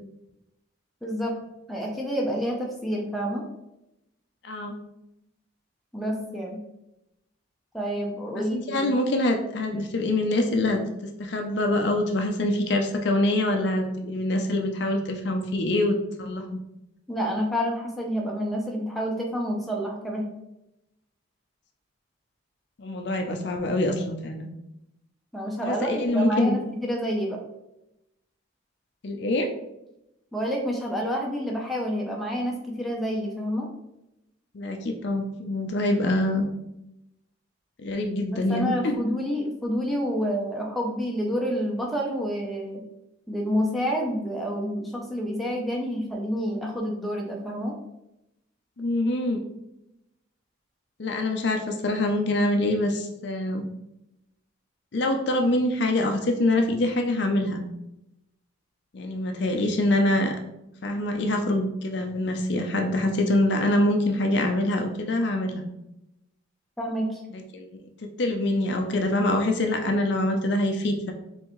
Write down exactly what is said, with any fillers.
بالضبط، هي أكيد هيبقى ليها تفسير، فاهمة؟ بس يعني. طيب بس قولي أنتِ يعني لي. ممكن هت هتبقي من الناس اللي هتستخبى بقى وتبقى حاسة إن في كارثة كونية، والّا هتبقي من الناس اللي بتحاول تفهم في إيه وتصلّحه؟ لا أنا فعلا حاسة إني هبقى من الناس اللي بتحاول تفهم وتصلح كمان. الموضوع هيبقى صعب أوي أصلًا فعلًا. أنا مش هبقى حاسة إيه لوحدي، اللي هيبقى معايا ممكن ناس كتيرة زيي بقى. الإيه؟ بقولك مش هبقى لوحدي اللي بحاول، هيبقى معايا ناس كتيرة زيي، فاهمة؟ ده أكيد طبعًا، الموضوع هيبقى غريب جدًا بس يعني. أنا فضولي فضولي وحبي لدور البطل وللمساعد أو الشخص اللي بيساعد يعني هيخليني أخد الدور ده، فاهمة؟ اهم. لأ أنا مش عارفة الصراحة ممكن أعمل إيه، بس لو اتطلب منّي حاجة أو حسيت إن أنا في إيدي حاجة هاعملها. يعني ما تهيأليش إن أنا فاهمة إيه، هاخرج كده من نفسي، حد حسيت إنه لأ أنا ممكن حاجة أعملها أو كده هاعملها. فاهمك. لكن تتطلب منّي أو كده فاهمة، أو أحس لأ أنا لو عملت ده هيفيد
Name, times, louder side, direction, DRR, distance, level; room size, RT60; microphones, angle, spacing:
voice 1, 1.0-1.4 1.7-3.4 5.9-6.6 7.7-8.9 17.1-20.2 25.3-27.4 30.3-33.7 38.3-42.8 43.3-47.8 66.8-67.2, equal, ahead, -2 dB, 0.6 m, -28 dB
voice 2, 4.4-4.8 8.3-16.6 22.8-24.5 25.6-26.6 29.0-29.5 34.5-36.5 37.8-39.0 48.8-49.4 51.0-53.7 54.9-57.6 58.9-60.4 60.8-65.7 67.3-67.7 68.2-71.1, left 1 dB, 55° left, 4 dB, 0.5 m, -25 dB
4.5 x 3.4 x 3.1 m, 0.87 s
head